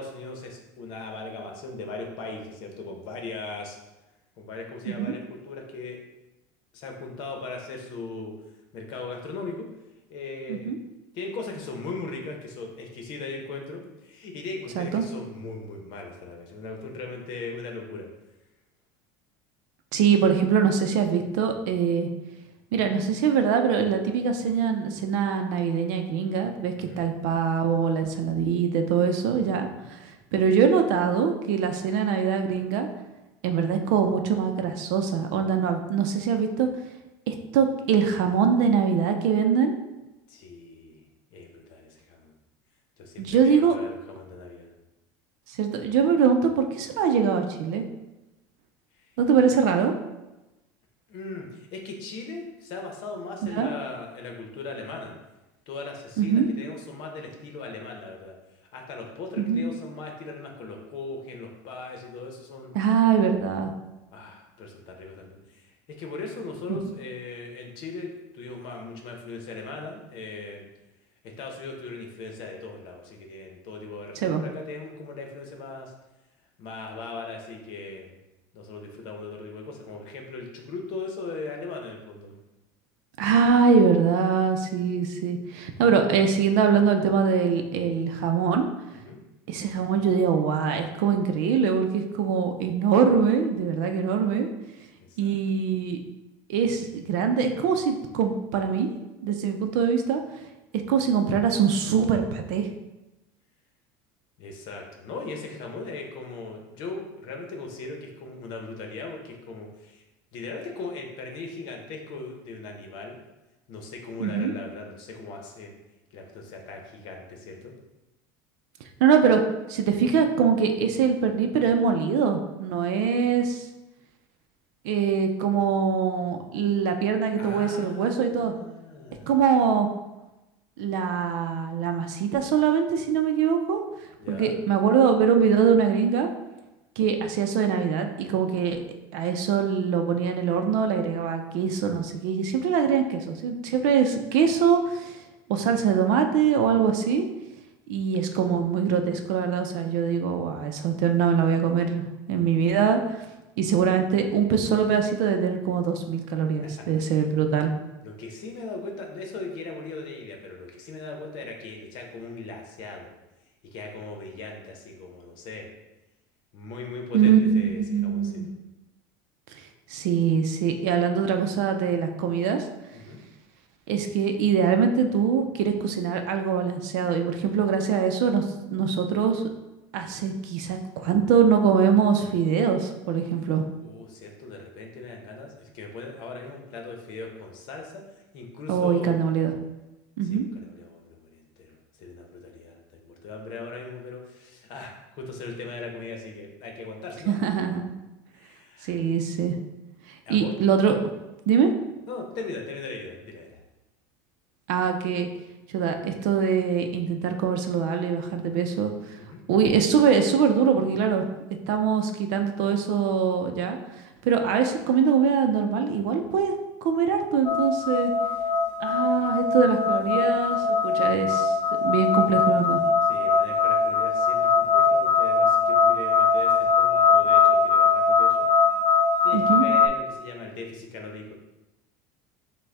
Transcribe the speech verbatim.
Estados Unidos es una amalgamación de varios países, ¿cierto? Con varias, con varias, ¿cómo se llama? Varias culturas que se han juntado para hacer su mercado gastronómico. Eh, uh-huh. Tienen cosas que son muy, muy ricas, que son exquisitas, yo encuentro, y tienen cosas Exacto. que son muy, muy malas a la vez. Es una, realmente una locura. Sí, por ejemplo, no sé si has visto, eh, mira, no sé si es verdad, pero en la típica cena, cena navideña gringa, ves que está el pavo, la ensaladita y todo eso, ya. Pero yo he notado que la cena de Navidad gringa en verdad es como mucho más grasosa. Onda, no, no sé si has visto esto, el jamón de Navidad que venden. Sí, es brutal ese jamón. Yo, yo digo, el jamón de Navidad. ¿Cierto? Yo me pregunto, ¿por qué eso no ha llegado a Chile? ¿No te parece raro? Mm, es que Chile se ha basado más en la, en la cultura alemana. Todas las cocinas uh-huh. que tenemos son más del estilo alemán, la verdad. Hasta los postres que tenemos son más estilo alemán, con los kuchen, los pies y todo eso son... Ay, verdad. Ah, pero son tan ricos también. Es que por eso nosotros eh, en Chile tuvimos más, mucho más influencia alemana. Eh, Estados Unidos tuvieron influencia de todos lados, así que tienen todo tipo de restaurantes. Acá tenemos como una influencia más, más bávara, así que... Nosotros disfrutamos de otro tipo de cosas, como por ejemplo el chucrut, todo eso de alemán en el fondo. Ay, verdad, sí, sí. No, pero eh, siguiendo hablando del tema del el jamón, ese jamón yo digo, guau, es como increíble porque es como enorme, de verdad que enorme, y es grande, es como si, como para mí, desde mi punto de vista, es como si compraras un super paté. Exacto, ¿no? Y ese jamón es como, yo realmente considero que es como una brutalidad porque es como, literalmente como el pernil gigantesco de un animal, no sé cómo la verdad, la verdad, no sé cómo hace que la cosa sea tan gigante, ¿cierto? No, no, pero si te fijas como que es el pernil pero es molido, no es eh, como la pierna que tú puedes el hueso y todo, es como la, la masita solamente, si no me equivoco. Porque me acuerdo ver un video de una gringa que hacía eso de Navidad y como que a eso lo ponía en el horno, le agregaba queso, no sé qué, y siempre le agregan queso, siempre es queso o salsa de tomate o algo así, y es como muy grotesco, la verdad. O sea, yo digo, wow, esa no me la voy a comer en mi vida, y seguramente un solo pedacito debe tener como dos mil calorías, debe ser brutal. Lo que sí me he dado cuenta, de eso de que era molido de idea, pero lo que sí me he dado cuenta era que le echaban como un glaseado y queda como brillante, así como, no sé, muy, muy potente mm. ese, ese jamoncito. Sí, sí. Y hablando de otra cosa de las comidas, uh-huh. es que idealmente tú quieres cocinar algo balanceado. Y por ejemplo, gracias a eso, nos, nosotros hace quizás cuánto no comemos fideos, por ejemplo. Uh, cierto, de repente me dan ganas. Es que me ponen ahora mismo un plato de fideos con salsa, incluso... Oh, y carne molida. Sí, uh-huh. carne molida, me morí entero. Sería una brutalidad. Estoy muerto de hambre ahora mismo, pero... Ah, justo sobre el tema de la comida, así que hay que aguantarse, ¿no? Sí, sí. Y lo otro... ¿Dime? No, termina, termina la idea. Ah, que... Chuta, esto de intentar comer saludable y bajar de peso... Uy, es súper es súper duro porque, claro, estamos quitando todo eso ya. Pero a veces comiendo comida normal igual puedes comer harto, entonces... Ah, esto de las calorías, escucha, es bien complejo, la verdad. Sí, manejar las calorías siempre es compleja porque además si uno quiere mantenerse en forma o de hecho quiere bajar de peso, tienes que caer en lo que se llama el déficit calórico.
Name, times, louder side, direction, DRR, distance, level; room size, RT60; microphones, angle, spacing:
voice 1, 0.0-3.8 4.4-6.0 6.7-8.4 8.7-9.7 10.1-10.7 11.1-18.1 26.7-27.0 29.8-29.9 40.3-41.0 41.3-42.3 43.0-44.7 49.0-49.1 51.1-55.1 55.7-62.7 64.1-70.7 71.2-75.9 76.6-78.2 78.5-82.4 88.9-89.2 95.0-95.3 104.4-110.0 110.3-113.2 113.7-115.8 116.1-117.7 127.4-129.3 134.2-134.6 156.6-157.3 158.0-163.1 163.6-165.7 166.5-168.5 172.9-173.2 183.8-189.2 190.2-197.8 198.4-199.0 200.2-200.5 202.1-203.6 209.2-209.4 223.1-228.5 229.2-231.3, left 3 dB, 55° left, 2 dB, 0.8 m, -39 dB
voice 2, 19.9-22.1 22.7-32.9 33.4-36.7 37.3-39.7 43.2-43.8 45.5-47.8 49.2-49.9 53.4-53.7 56.2-56.5 59.4-59.6 62.7-63.7 66.7-66.8 74.2-74.4 83.2-88.7 89.5-94.5 95.2-96.0 96.5-98.9 99.2-100.2 100.9-102.7 114.2-114.5 119.0-119.4 119.7-123.7 124.8-128.5 129.3-129.9 130.8-133.8 134.3-136.3 137.0-138.8 139.1-145.2 145.5-147.3 147.9-153.2 153.6-157.7 167.1-168.5 169.9-172.7 173.9-179.4 179.9-183.6 188.7-189.5 190.2-190.5 197.3-197.9 198.8-199.5 200.1-201.0 201.5-201.7 204.7-205.3 205.7-208.9 209.5-211.2 211.7-213.8 214.2-216.5 216.8-218.1 218.8-221.5 221.8-222.8 229.3-229.7, right 7 dB, 80° right, 6 dB, 0.5 m, -23 dB
sound 1, 217.4-229.9, left 5 dB, 25° left, 0.4 m, -21 dB
6.0 x 2.2 x 3.4 m, 1.0 s
cardioid pair, 150°, 9 cm